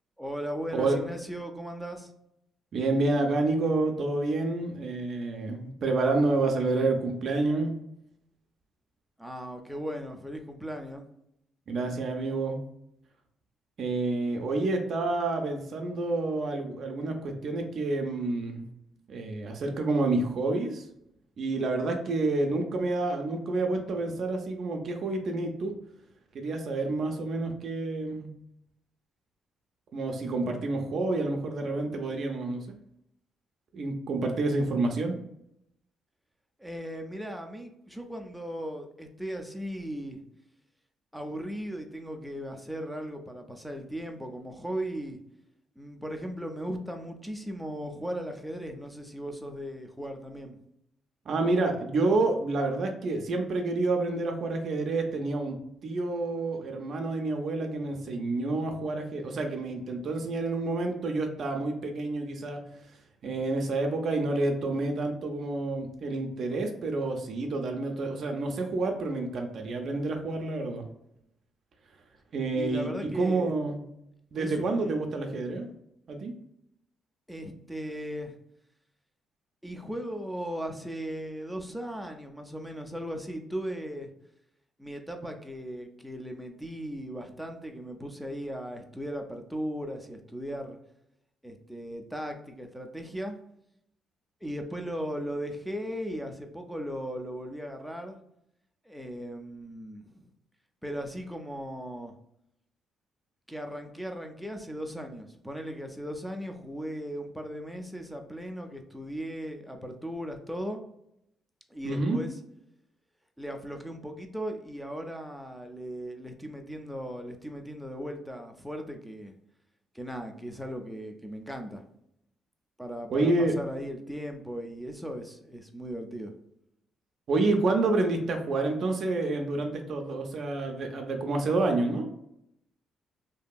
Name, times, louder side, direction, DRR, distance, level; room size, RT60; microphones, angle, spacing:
voice 1, 0.2-2.1 9.2-11.0 36.6-40.2 41.1-45.2 45.8-50.6 72.6-73.5 74.3-75.0 77.3-78.3 79.6-84.1 84.8-90.8 91.4-93.4 94.4-98.2 98.9-100.3 100.8-102.1 103.5-110.8 111.7-112.3 113.4-119.4 119.9-121.8 122.8-126.3, equal, ahead, 3 dB, 0.4 m, -37 dB
voice 2, 2.7-7.8 11.7-12.6 13.8-18.6 19.1-20.9 21.4-25.8 26.3-28.3 29.9-32.7 33.7-35.2 51.3-55.6 55.8-62.6 63.2-70.8 72.3-73.8 74.3-75.7 76.1-76.3 111.8-112.2 123.1-123.5 127.3-132.1, right 2 dB, 60° right, 3 dB, 0.4 m, -28 dB
2.8 x 2.6 x 2.3 m, 0.77 s
cardioid pair, 90°, 0 cm